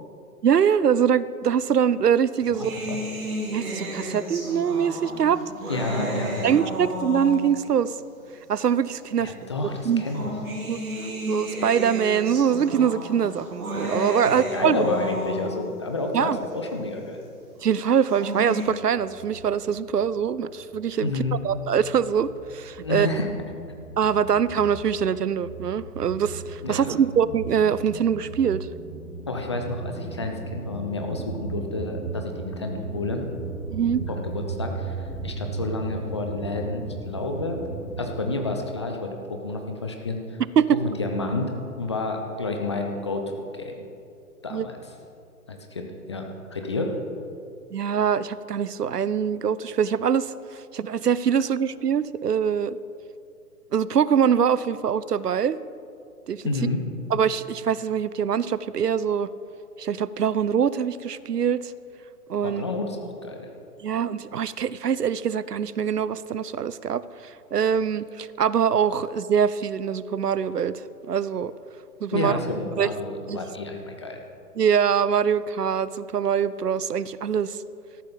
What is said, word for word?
Ja, ja, also da da hast du dann, äh, richtige so wie heißt das, so Kassetten, ne, mäßig gehabt, Ja, ja, eingesteckt und dann ging's los. Das waren wirklich so Ja, Kinderspiele, so doch, das kennt man. so Spider-Man, so wirklich nur so Kindersachen so, aber war halt Geil voll aber eigentlich. Also, damit aufzuwachsen ist ja. auch schon mega geil. Auf jeden Fall, vor allem ich war ja super klein, also für mich war das ja super so mit wirklich im Mhm. Kindergartenalter so. Äh, aber dann kam natürlich der Nintendo, ne? Also das was hast du denn so aufm äh, auf Nintendo gespielt? Oh, ich weiß noch, als ich kleines Kind war und mir aussuchen durfte, dass ich die Nintendo hole Mhm. vorm Geburtstag. Ich stand so lange vor den Läden. Ich glaube also, bei mir war's klar, ich wollte Pokémon auf jeden Fall spielen. Pokémon Diamant war, glaube ich, mein Go-to-Game Ja. damals als Kind. Ja, bei dir? Ja, ich habe gar nicht so ein Go-to-Spiel. Ich habe alles ich habe halt sehr vieles so gespielt. Äh, also Pokémon war auf jeden Fall auch dabei, definitiv. Mhm. Aber ich ich weiß jetzt nicht, ob Diamant, ich glaube, ich habe eher so ich glaube ich glaube, Blau und Rot habe ich gespielt Ah, und Blau ist auch geil. ja, und oh, ich ke ich weiß ehrlich gesagt gar nicht mehr genau, was da noch so alles gab. Ähm, aber auch sehr viel in der Super Mario Welt. Also Super Ja, Mario Super Mario war sechzig. eh einmal geil. Ja, Mario Kart, Super Mario Bros, eigentlich alles.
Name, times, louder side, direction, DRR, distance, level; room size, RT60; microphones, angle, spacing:
voice 1, 0.4-2.7 3.5-5.4 6.4-7.9 8.5-9.5 9.8-10.0 10.7-10.8 11.3-14.8 16.1-16.4 17.6-23.1 24.0-28.7 33.7-34.0 40.6-40.8 44.5-44.7 47.7-50.3 50.7-52.8 53.7-55.6 56.3-56.4 57.1-59.3 59.8-61.7 62.3-62.6 63.8-67.0 67.5-71.5 72.0-72.4 72.8-72.9 73.3-73.4 74.6-77.6, right 8 dB, 85° right, 17 dB, 0.6 m, -23 dB
voice 2, 2.5-3.0 5.7-6.6 9.2-10.3 14.2-17.3 21.0-21.4 22.8-23.3 26.6-26.9 29.3-33.2 34.1-37.6 38.0-40.4 40.8-43.8 44.4-44.8 45.5-46.2 46.5-46.9 56.4-56.8 62.4-63.5 72.1-74.2, left 2 dB, 20° left, 3 dB, 0.5 m, -30 dB
sound 1, 2.6-7.7 8.6-8.7 9.8-15.7 17.9-18.6, equal, 60° right, 3.3 m, -32 dB
sound 2, 18.6-20.3 20.6-38.3, right 4 dB, 10° right, 1.6 m, -37 dB
13.5 x 11.5 x 3.9 m, 2.5 s
figure-of-eight pair, 130°, 46 cm